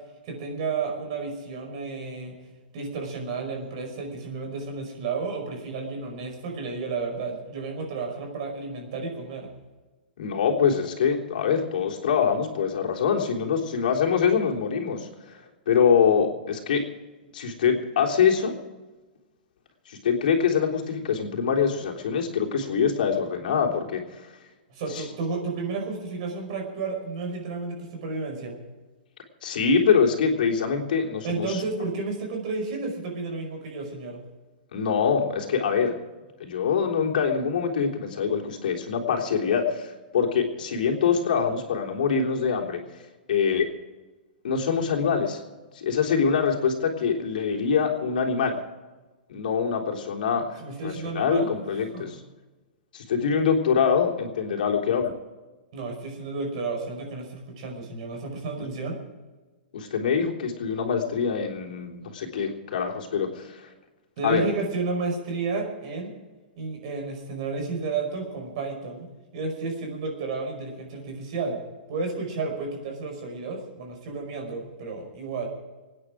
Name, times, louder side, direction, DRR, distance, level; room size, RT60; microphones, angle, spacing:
voice 1, 0.2-2.4 2.7-9.5 24.7-28.6 31.2-34.2 50.6-51.5 51.9-52.1 55.7-59.0 64.2-66.1 66.6-69.1 69.3-71.6 71.9-75.5, right 4 dB, 40° right, 2 dB, 5.3 m, -32 dB
voice 2, 10.2-15.4 15.7-16.8 17.3-18.5 19.8-24.3 24.9-25.0 29.4-31.6 34.7-36.0 36.4-42.8 43.3-43.7 44.4-45.4 45.7-48.6 49.3-50.4 50.8-52.2 52.9-55.1 59.7-63.7 64.2-64.5, left 6 dB, 65° left, 1 dB, 3.5 m, -24 dB
25.0 x 9.8 x 5.0 m, 1.2 s
hypercardioid pair, 170°, 5 cm